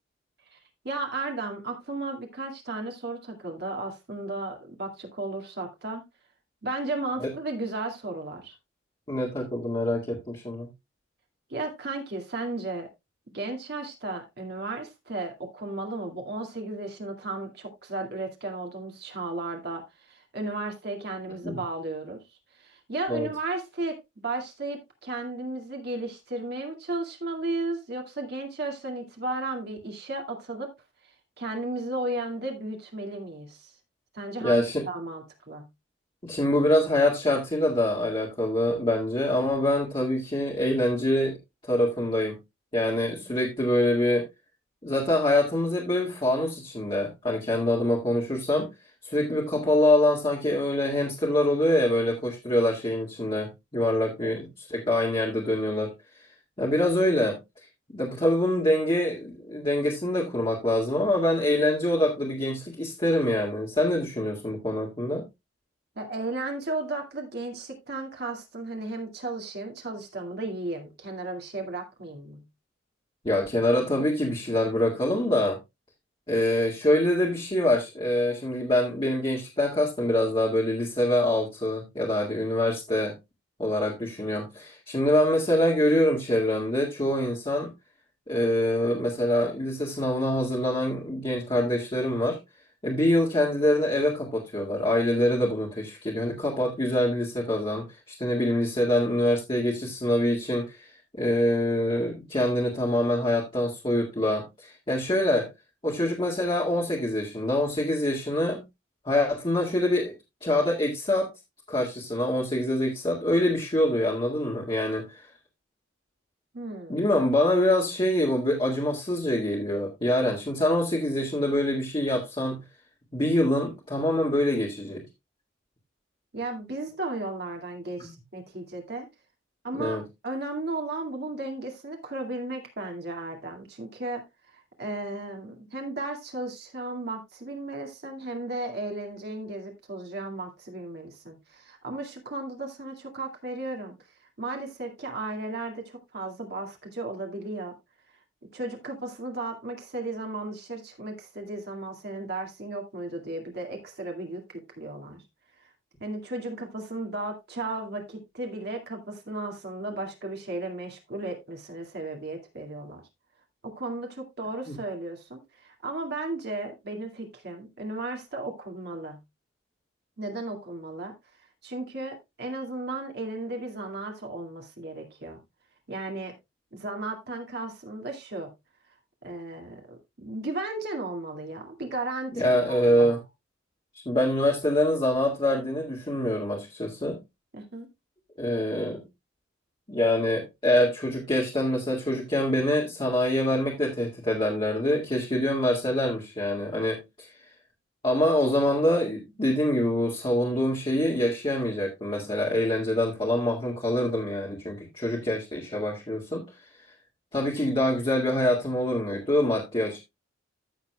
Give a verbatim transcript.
Ya Erdem, aklıma birkaç tane soru takıldı. Aslında bakacak olursak da bence mantıklı Ne, ve güzel sorular. ne takıldı merak ettim şimdi. Ya kanki sence genç yaşta üniversite okunmalı mı? Bu on sekiz yaşında tam çok güzel üretken olduğumuz çağlarda üniversiteye kendimizi bağlıyoruz. Ya Evet. üniversiteye başlayıp kendimizi geliştirmeye mi çalışmalıyız? Yoksa genç yaştan itibaren bir işe atılıp kendimizi o yönde büyütmeli miyiz? Sence Ya hangisi şimdi, daha mantıklı? şimdi bu biraz hayat şartıyla da alakalı bence ama ben tabii ki eğlence tarafındayım. Yani sürekli böyle bir zaten hayatımız hep böyle bir fanus içinde. Hani kendi adıma konuşursam sürekli bir kapalı alan sanki öyle hamsterlar oluyor ya böyle koşturuyorlar şeyin içinde. Yuvarlak bir sürekli aynı yerde dönüyorlar. Ya biraz öyle. Da, bu- tabii bunun denge dengesini de kurmak lazım ama ben eğlence odaklı bir gençlik isterim yani. Sen ne düşünüyorsun bu konu hakkında? Ya eğlence odaklı gençlikten kastın hani hem çalışayım, çalıştığımı da yiyeyim. Kenara bir şey bırakmayayım mı? Ya kenara tabii ki bir şeyler bırakalım da e, şöyle de bir şey var. E, şimdi ben benim gençlikten kastım biraz daha böyle lise ve altı ya da hadi üniversite olarak düşünüyorum. Şimdi ben mesela görüyorum çevremde çoğu insan e, mesela lise sınavına hazırlanan genç kardeşlerim var. E, bir yıl kendilerini eve kapatıyorlar. Aileleri de bunu teşvik ediyor. Hani kapat güzel bir lise kazan. İşte ne bileyim liseden üniversiteye geçiş sınavı için e, kendini tamamen hayattan soyutla. Yani şöyle o çocuk mesela on sekiz yaşında. on sekiz yaşını hayatından şöyle bir kağıda eksi at karşısına. on sekize eksi at. Öyle bir şey oluyor anladın mı? Yani Hmm. bilmem bana biraz şey bu bir acımasızca geliyor. Yaren şimdi sen on sekiz yaşında böyle bir şey yapsan bir yılın tamamen böyle geçecek. Ya biz de o yollardan geçtik neticede. Ama Evet. önemli olan bunun dengesini kurabilmek bence Erdem. Çünkü e, hem ders çalışacağın vakti bilmelisin hem de eğleneceğin, gezip tozacağın vakti bilmelisin. Ama şu konuda da sana çok hak veriyorum. Maalesef ki aileler de çok fazla baskıcı olabiliyor. Çocuk kafasını dağıtmak istediği zaman, dışarı çıkmak istediği zaman senin dersin yok muydu diye bir de ekstra bir yük yüklüyorlar. Hani çocuğun kafasını dağıtacağı vakitte bile kafasını aslında başka bir şeyle meşgul etmesine sebebiyet veriyorlar. O konuda çok doğru söylüyorsun. Ama bence benim fikrim üniversite okunmalı. Neden okunmalı? Çünkü en azından elinde bir zanaat olması gerekiyor. Yani zanaattan kastım da şu. e, Güvencen olmalı ya. Bir garantin Ya olmalı. e, şimdi ben üniversitelerin zanaat verdiğini düşünmüyorum açıkçası. Hı hı. E, Yani eğer çocuk gençten mesela çocukken beni sanayiye vermekle tehdit ederlerdi. Keşke diyorum verselermiş yani. Hani ama o zaman da dediğim gibi bu savunduğum şeyi yaşayamayacaktım. Mesela eğlenceden falan mahrum kalırdım yani. Çünkü çocuk yaşta işe başlıyorsun. Tabii ki daha güzel bir hayatım olur muydu maddi açıdan?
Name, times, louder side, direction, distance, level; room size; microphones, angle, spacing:
voice 1, 0.8-6.0 6.6-8.5 11.5-12.9 13.3-22.2 22.5-30.7 31.4-33.7 34.1-35.6 54.2-54.3 66.0-72.4 116.5-117.0 126.3-129.1 129.6-134.2 134.5-144.0 144.4-147.7 148.5-154.4 154.8-155.2 155.6-155.7 156.0-163.0 163.6-169.2 170.2-171.1 171.6-175.4 175.9-176.3 176.7-178.5 179.2-183.2 187.5-187.9, right 2 dB, 55° right, 2.2 m, -34 dB
voice 2, 9.1-10.7 21.4-21.6 23.1-23.3 34.4-34.8 36.2-41.4 41.6-42.4 42.7-44.2 44.8-48.7 49.0-55.9 56.6-57.4 57.9-65.3 73.2-75.6 76.3-83.2 83.6-87.7 88.3-92.4 92.8-105.5 105.8-108.6 109.1-110.1 110.4-111.3 111.7-115.2 116.9-122.6 123.1-125.0 128.0-128.1 129.7-130.0 164.7-164.8 182.3-183.2 184.1-187.2 188.4-189.0 189.9-197.3 198.0-206.5 207.3-210.0, left 1 dB, 25° left, 2.0 m, -25 dB
14.5 x 6.9 x 2.3 m
head